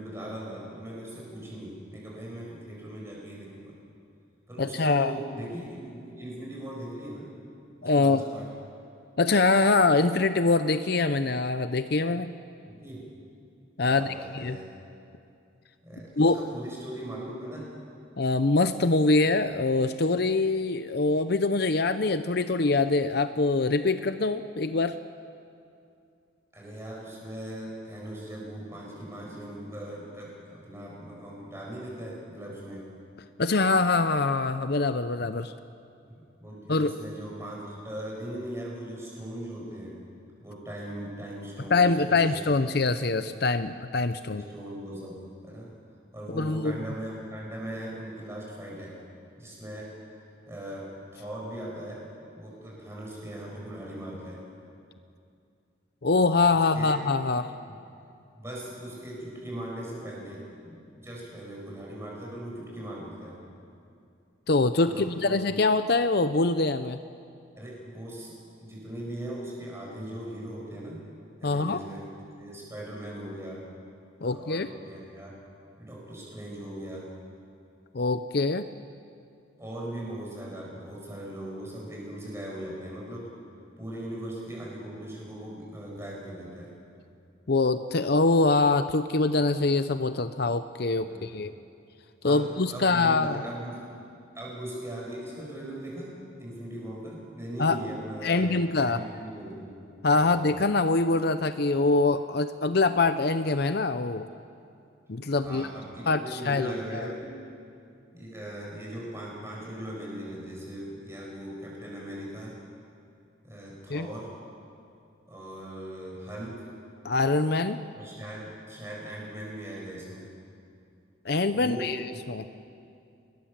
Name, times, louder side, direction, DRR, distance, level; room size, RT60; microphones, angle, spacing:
voice 1, 0.0-3.7 4.5-7.3 7.8-8.5 12.7-13.0 13.9-14.7 15.8-17.7 26.5-32.8 36.1-40.0 40.4-42.5 44.2-45.7 46.1-49.0 49.4-49.9 50.5-52.1 52.3-54.4 56.5-57.0 57.7-57.8 58.3-63.4 64.8-65.6 67.6-71.0 71.4-73.6 74.2-75.3 75.8-77.1 79.6-83.3 83.8-86.7 91.0-91.3 92.2-93.8 94.3-99.7 100.2-100.4 105.4-107.3 108.1-112.6 113.4-114.3 115.3-116.7 118.0-120.3 121.5-122.2, right 1 dB, 15° right, -4 dB, 7.8 m, -39 dB
voice 2, 4.6-5.1 7.8-8.2 9.2-12.3 13.8-14.6 16.2-16.4 18.2-25.0 33.4-35.5 36.7-36.9 41.7-44.4 46.3-46.8 56.0-57.5 64.5-67.0 71.4-71.8 74.2-74.7 77.9-78.6 87.5-91.5 92.2-93.4 97.6-97.8 98.2-99.0 100.0-104.3 105.1-105.7 106.1-107.1 113.9-114.1 117.0-117.8 121.2-122.0 122.3-122.4, left 3 dB, 50° left, 11 dB, 0.6 m, -24 dB
28.0 x 21.5 x 7.5 m, 2.5 s
head